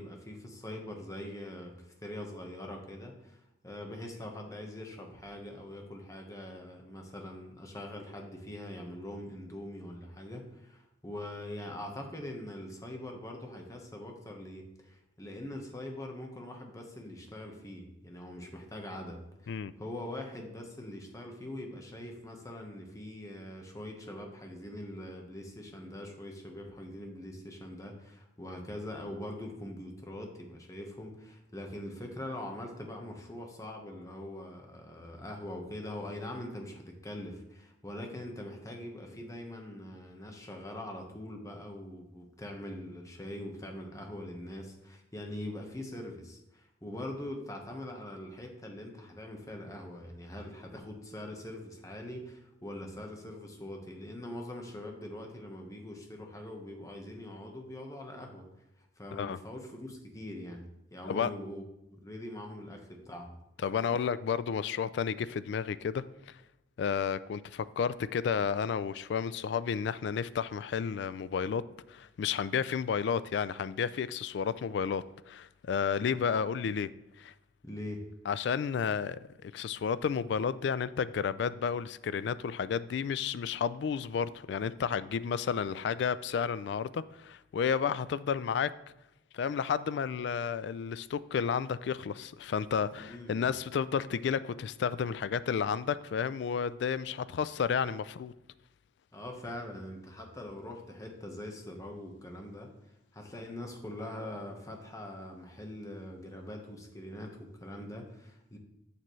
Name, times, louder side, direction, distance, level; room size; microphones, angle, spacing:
voice 1, 0.0-58.5 59.0-60.6 60.9-63.3 77.6-78.0 93.0-93.5 99.1-102.7 103.1-108.6, left 1 dB, 20° left, 1.1 m, -43 dB
voice 2, 63.6-66.0 66.8-71.6 71.9-76.9 77.2-77.3 78.3-88.7 89.3-98.3, left 7 dB, 65° left, 0.3 m, -32 dB
7.3 x 6.8 x 3.1 m
head